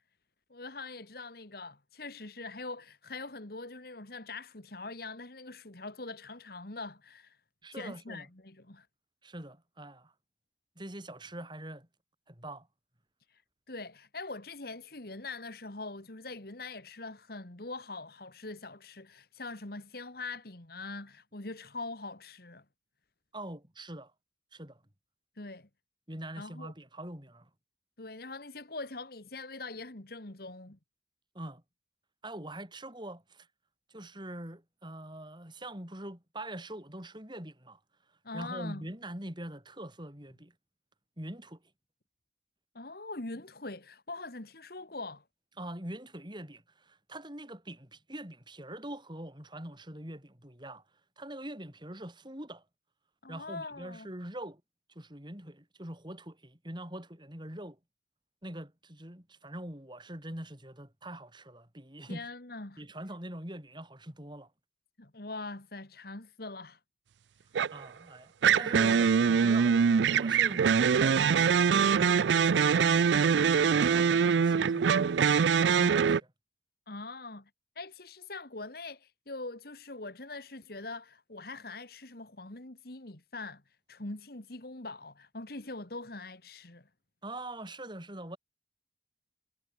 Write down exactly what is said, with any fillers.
我好像也知道那个，确实是，还有还有很多就是那种像炸薯条儿一样，但是那个薯条做的长长的，是的，是的，卷起来的那种。是的，哎呀，这些小吃还是很棒。对，哎，我之前去云南的时候，就是在云南也吃了很多好好吃的小吃，像什么鲜花饼啊，我觉得超好吃。哦，是的，是的，对，云南的然后鲜花饼好有名儿。对，然后那些过桥米线味道也很正宗。嗯，哎，我还吃过，就是呃，像不是八月十五都吃月饼嘛，然后啊，云南那边的特色月饼，云腿哦，云腿，我好像听说过。啊，云腿月饼，它的那个饼皮月饼皮儿都和我们传统吃的月饼不一样，它那个月饼皮儿是酥的，然后里边儿是哦，肉，就是云腿，就是火腿，云南火腿的那个肉，那个这这，反正我是真的是觉得太好吃了，比 天呐，比传统那种月饼要好吃多了。哇塞，馋死了。啊，哎，但是你知道，我是云南人，我是云南人，我是觉得它的米线是最最最好吃。哦，哎，其实像国内就就是我真的是觉得我还很爱吃什么黄焖鸡米饭、重庆鸡公煲，然后这些我都很爱吃。哦，是的，是的，我。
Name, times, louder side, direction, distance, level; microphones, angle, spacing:
voice 1, 0.5-7.4 7.7-8.9 13.3-13.4 13.7-22.6 25.4-25.7 26.4-26.7 28.0-30.8 38.2-38.9 42.7-45.2 53.2-54.1 62.1-62.8 65.0-66.8 76.9-77.5 77.8-83.6 83.9-86.9, left 3 dB, 55° left, 2.2 m, -43 dB
voice 2, 7.6-8.3 9.2-10.1 10.8-11.9 12.3-12.7 23.3-24.1 24.5-24.8 26.1-27.5 31.3-31.6 32.2-33.5 33.9-37.8 38.3-40.5 41.2-41.6 45.6-50.8 51.2-52.6 53.3-54.6 54.9-57.8 58.4-62.3 62.8-64.5 67.7-75.3 75.7-76.3 87.2-88.4, right 1 dB, 25° right, 6.3 m, -43 dB
sound 1, 67.5-67.8 68.4-76.2, right 6 dB, 80° right, 0.4 m, -24 dB
head